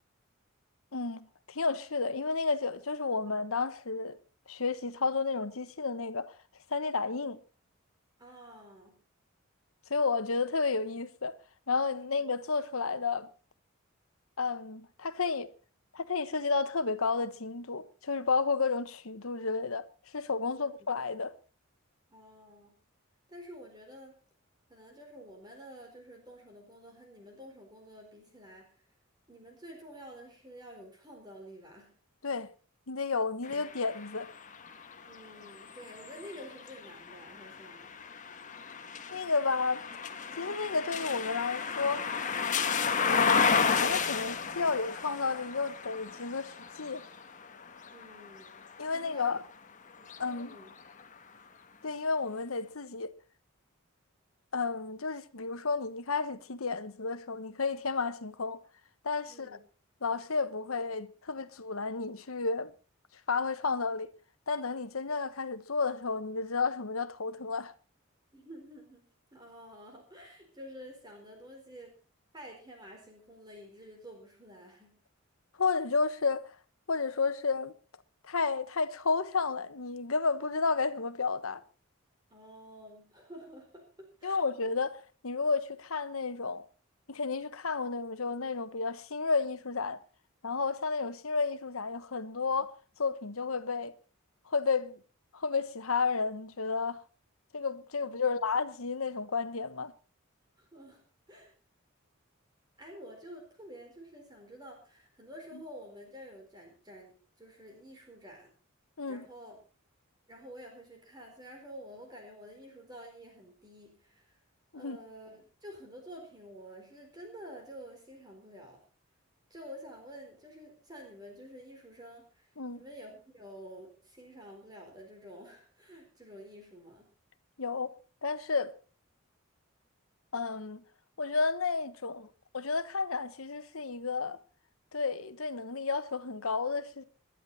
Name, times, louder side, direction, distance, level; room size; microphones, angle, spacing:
voice 1, 0.9-4.2 4.5-6.3 6.7-7.4 9.9-11.4 11.7-13.3 14.4-15.5 15.9-19.9 20.1-21.3 32.2-32.5 32.9-34.3 39.1-39.9 40.3-42.1 43.1-46.5 46.8-47.0 48.8-49.4 50.2-50.6 51.8-53.1 54.5-58.6 59.0-59.5 60.0-62.7 63.3-64.1 64.5-67.7 75.6-76.5 76.9-77.7 78.2-81.6 84.2-85.0 85.2-86.6 87.1-90.0 90.4-92.7 93.0-93.9 94.5-95.0 95.3-97.0 97.5-99.9 105.5-105.6 109.0-109.3 114.7-115.0 122.6-122.8 127.6-127.9 128.2-128.7 130.3-130.8 131.2-132.3 132.5-134.4 134.9-137.0, left 4 dB, 85° left, 1.2 m, -31 dB
voice 2, 8.2-9.0 12.1-12.2 20.5-20.7 22.1-22.8 23.3-24.2 24.7-28.8 29.3-31.9 33.5-33.7 35.0-37.9 47.9-48.6 48.9-49.4 50.0-50.7 59.3-59.6 68.3-71.9 72.3-75.0 82.3-84.4 98.0-98.5 100.6-101.0 101.3-101.5 102.8-108.5 109.1-109.6 110.3-114.4 114.7-118.8 119.5-127.1, equal, 20° right, 4.3 m, -50 dB
sound 1, 33.4-49.4 49.9-51.2, left 5 dB, 35° left, 1.3 m, -33 dB
20.0 x 12.0 x 4.2 m
head